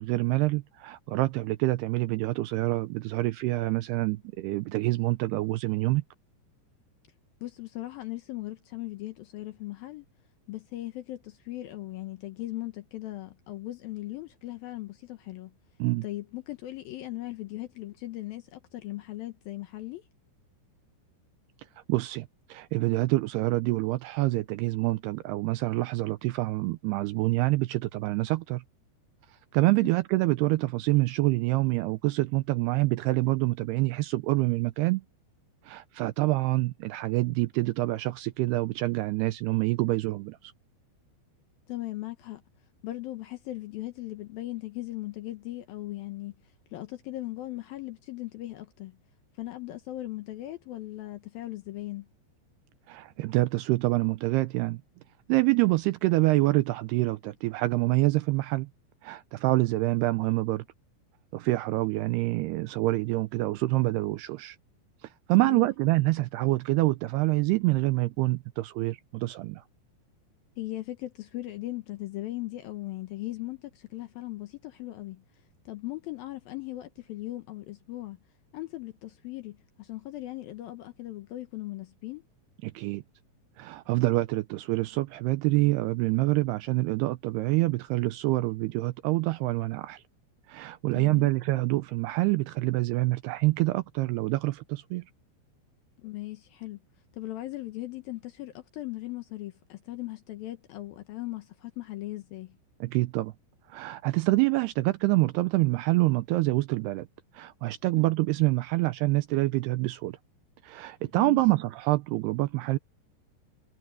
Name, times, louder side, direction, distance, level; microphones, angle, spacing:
voice 1, 0.0-6.0 15.8-16.0 21.9-28.6 29.5-35.0 35.7-40.5 52.9-54.8 55.3-58.7 59.0-60.6 61.3-64.6 65.3-69.6 82.6-83.0 83.6-90.0 90.5-95.0 102.8-103.3 103.7-107.1 107.3-110.2 110.6-112.8, right 19 dB, 80° right, 2.4 m, -26 dB
voice 2, 7.4-10.1 10.5-15.5 16.0-20.0 29.8-29.9 41.7-42.4 42.8-46.3 46.7-49.0 49.4-52.1 65.4-65.7 70.6-75.2 75.7-78.2 78.5-82.2 90.9-91.3 96.0-96.8 97.1-102.6 111.2-111.4, left 17 dB, 70° left, 2.3 m, -38 dB
omnidirectional pair, 5.1 m